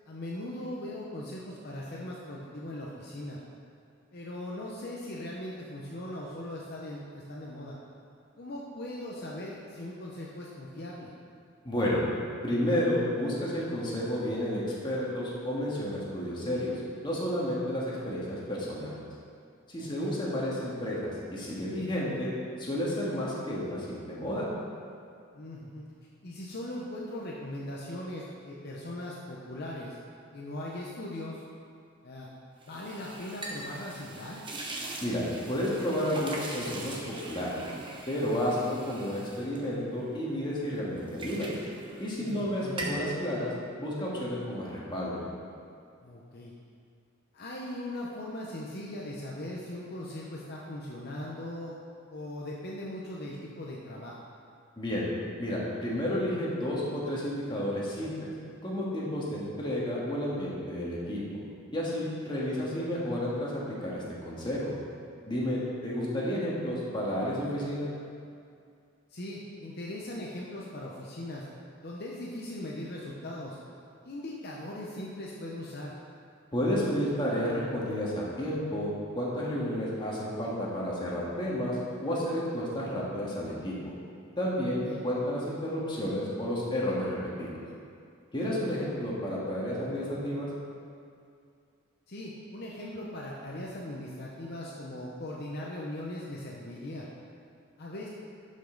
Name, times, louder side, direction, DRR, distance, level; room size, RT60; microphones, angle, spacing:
voice 1, 0.1-3.4 4.1-7.7 8.4-11.1 19.8-20.2 25.3-25.8 26.2-30.0 30.3-31.4 32.0-32.3 32.6-34.4 42.2-42.8 46.0-46.5 47.3-51.7 52.1-54.1 62.4-62.6 65.5-65.6 69.1-71.5 71.8-73.6 74.0-75.9 84.8-85.0 88.4-88.6 92.1-97.1 97.8-98.1, left 1 dB, 50° left, -4 dB, 0.8 m, -39 dB
voice 2, 11.6-12.0 12.4-16.7 17.0-19.0 19.7-22.3 22.6-24.5 35.0-37.0 37.2-37.5 38.1-41.5 42.0-43.5 43.8-45.2 54.8-55.1 55.4-58.3 58.6-61.2 61.7-64.7 65.3-67.9 76.5-83.7 84.4-87.6 88.3-90.5, equal, 25° left, -6 dB, 1.7 m, -31 dB
sound 1, 32.6-40.4 40.7-42.4 42.7-43.1, right 2 dB, 25° right, 0.9 m, -41 dB
11.5 x 5.5 x 3.9 m, 2.3 s
head